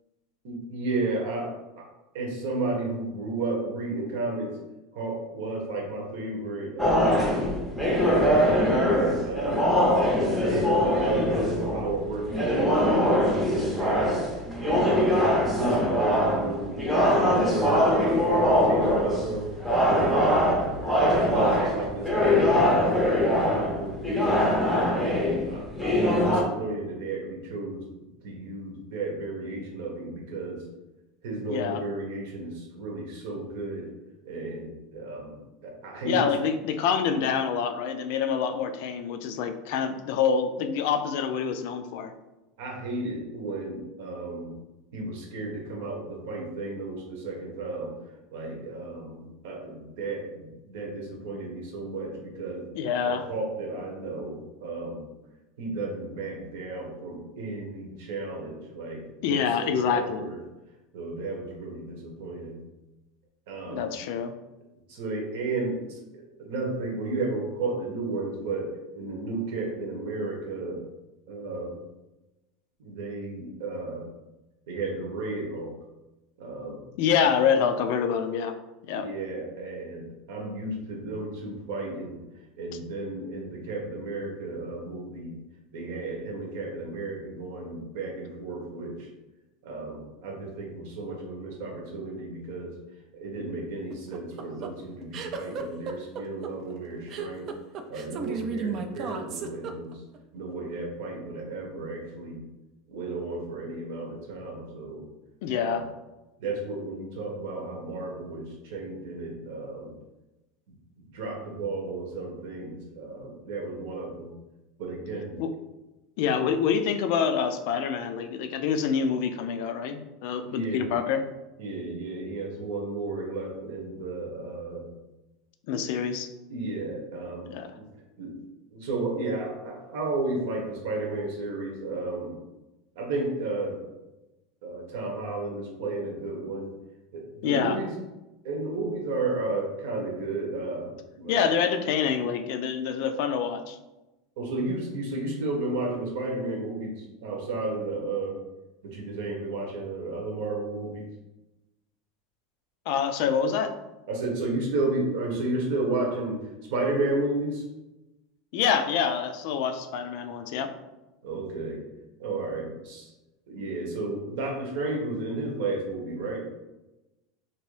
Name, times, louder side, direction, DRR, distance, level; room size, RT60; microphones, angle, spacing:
voice 1, 0.4-1.9 2.1-4.5 4.9-7.2 8.4-9.7 10.2-15.0 15.4-16.8 17.1-19.5 19.8-20.7 21.2-25.0 25.5-27.8 28.2-30.6 31.2-33.9 34.2-36.3 42.6-44.6 44.9-47.9 48.3-52.6 53.0-55.0 55.6-60.4 60.9-62.6 63.5-63.9 64.9-68.7 68.9-70.8 71.3-71.8 72.8-74.1 74.7-75.7 76.4-76.8 78.9-82.2 82.6-85.3 85.7-89.1 89.6-92.7 93.1-97.5 97.9-100.0 100.3-102.4 102.9-105.0 105.6-105.8 106.4-109.9 111.1-114.3 114.8-115.4 120.4-120.9 121.6-124.8 125.8-126.1 126.5-127.5 127.7-127.9 128.2-128.3 128.7-132.3 133.0-133.9 134.6-136.7 137.1-137.9 138.4-141.4 144.4-148.4 148.8-151.1 154.1-157.7 161.2-161.8 162.2-163.1 163.5-166.4, right 2 dB, 75° right, 0 dB, 0.9 m, -33 dB
sound 1, 6.8-26.4, equal, ahead, 0.6 m, -23 dB
voice 2, 31.5-31.8 36.0-42.1 52.8-53.2 59.2-60.3 63.7-64.3 77.0-78.5 78.9-79.1 105.4-105.8 115.4-115.6 116.2-121.2 125.7-126.3 127.5-127.7 137.4-137.8 141.3-143.8 152.9-153.7 158.5-160.7, left 7 dB, 65° left, 8 dB, 0.3 m, -26 dB
sound 2, 93.9-100.2, right 5 dB, 35° right, 0.3 m, -34 dB
2.9 x 2.6 x 3.1 m, 1.0 s
supercardioid pair, 150°, 0 cm